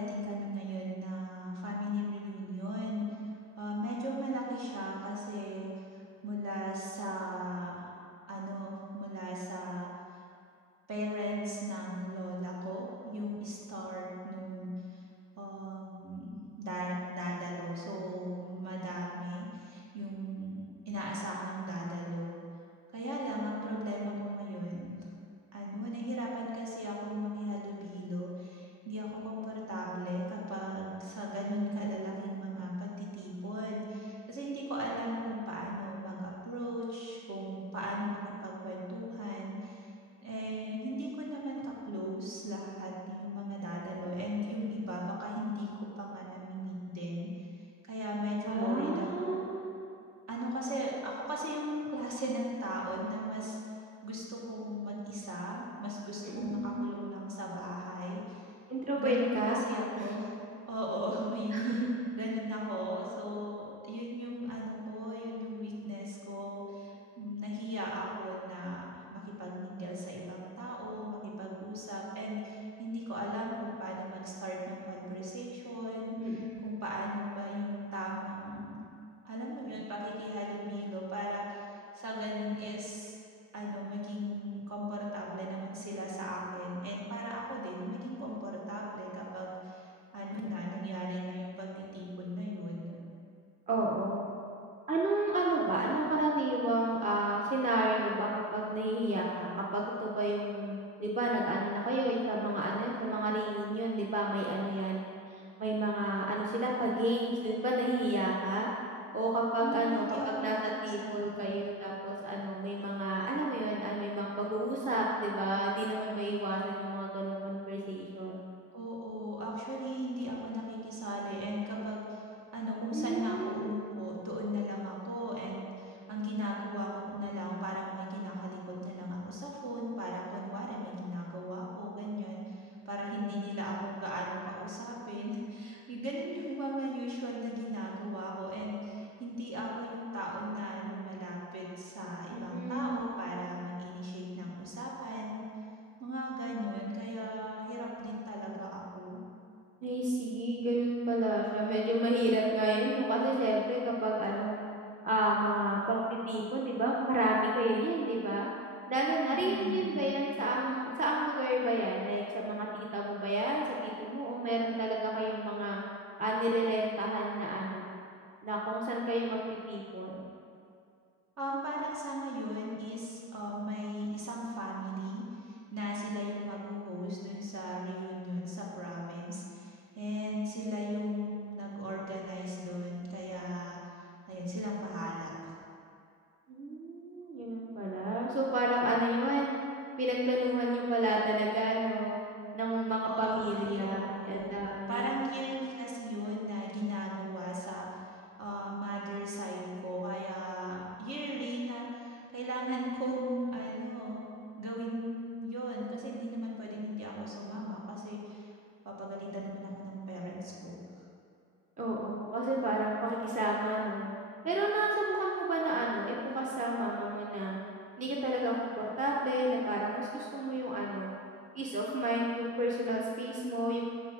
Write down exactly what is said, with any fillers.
Balikan ngayon na family reunion. Uh, medyo malaki siya kasi mula sa ano, mula sa parents ng lola ko, yung start nung um, da dadalo. So, madami yung inaasahang dadalo. Kaya lang, ang problema ko ngayon, ano, nahihirapan kasi ako makihalubilo. Hindi ako komportable kapag sa ganun kalalaking mga pagtitipon. Kasi hindi ko alam kung paano mag-approach, kung paano makapagkwentuhan. Eh, hindi ko naman ka-close lahat yung mga dadalo. And yung iba, baka hindi ko pa nga namimit din. Kaya medyo worried ako. Ano kasi, ako kasi yung klase ng tao na mas gusto kong mag-isa, mas gusto kong nakakulong lang sa bahay. Introvert ka? Kasi ako, oo, may ganun ako. So, yun yung ano ko, yun yung weakness ko. Nahiya ako na makipag-mingle sa ibang tao, makipag-usap, and hindi ko alam kung paano mag-start ng conversation, kung paano ba yung tamang, alam mo yun, pakikihalubilo para sa ganun is, ano, maging komportable naman sila sa akin. And para ako din, maging komportable kapag, ano na, nangyari na yung pagtitipon na yun. Oo. Anong ano ba, anong karaniwang ah, senaryo ba kapag nahihiya ka? Kapag ito ba yung, di ba, nag-ano na kayo eh, sa mga ano, sa mga reunion, di ba, may ano yan, may mga ano sila pa games, di ba, nahihiya ka? O kapag ano, Hindi kapag ako nasa table nag-uusap. kayo, tapos ano, may mga, ano mo yun, ano, may mga pag-uusap, di ba? Hindi naman maiwasan yung mga ganong conversation. Oo, actually, hindi ako nakikisali. And kapag, ano, kung saan na ako umupo, doon na lang ako. And ang ginagawa ko na lang, parang may kinakalikot na lang ako sa phone, para kunwari may ginagawa ako, ganyan. Para hindi nila ako gaano kausapin. Yung ganun yung mga usual na ginagawa ko. And hindi ako yung tao na lumalapit sa ibang tao Mm. para mag-initiate ng usapan. Mga ganun. Kaya hirap din talaga ako. I see, ganun pala siya. Medyo mahirap nga yun. Kasi syempre kapag ano, ah, mga pagtitipon, di ba? Marami kayo yan, di ba? Lalo na reunion ba yan? Saan, saang lugar ba yan? Like sa mga tita mo ba yan? Sa tito mo? O meron talaga kayong mga ah, nirerentahan na ano, na kung saan kayo magtitipon? Um, parang sa ngayon is uh, may isang family na sila yung mag-host dun sa reunion sa province. And sila yung nag-organize dun. Kaya, ayun, silang bahala. Hmm, yun pala. So parang ano yun, pinagplanuhan niyo pala talaga no, ng mga pamilya. Oo, And oo. dami. Parang yearly kasi yun na ginagawa sa uh, mother side ko. Kaya yearly na kailangan kong ano, gawin yun. Kasi hindi naman pwedeng hindi ako sumama kasi papagalitan naman ako ng parents ko. Oo, kasi parang pakikisama, no? Pero nasubukan mo ba na ano, ibukas sa mama mo na hindi ka talaga komportable, na parang mas gusto mo yung ano, peace of mind, yung personal space mo, yung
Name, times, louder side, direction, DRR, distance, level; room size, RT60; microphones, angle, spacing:
voice 1, 0.0-3.0 3.6-7.9 8.3-9.9 10.9-14.7 15.4-22.3 22.9-25.0 25.5-39.9 40.2-45.7 46.0-47.3 47.8-49.4 50.3-53.6 54.0-58.4 58.9-60.3 60.7-61.9 62.1-78.8 79.2-83.2 83.5-93.0 109.6-111.3 118.7-122.2 122.5-145.4 146.0-149.2 159.3-160.1 171.4-185.5 193.0-194.6 194.9-198.0 198.4-204.2 204.6-208.5 208.8-210.8, equal, 60° right, -3 dB, 1.6 m, -38 dB
voice 2, 48.5-49.7 56.2-56.8 58.7-59.6 59.9-60.1 61.5-61.9 76.2-76.5 93.7-94.3 94.9-105.0 105.6-108.7 109.1-110.0 110.4-110.6 110.8-118.4 122.9-123.7 142.3-143.0 149.8-154.5 155.0-158.5 158.9-165.8 166.2-167.9 168.4-169.4 169.7-170.2 186.5-189.5 190.0-192.2 192.5-195.2 211.8-214.1 214.4-217.6 218.0-221.1 221.5-223.8, right 1 dB, 25° right, -2 dB, 0.8 m, -31 dB
7.1 x 3.4 x 5.9 m, 2.3 s
cardioid pair, 90°, 30 cm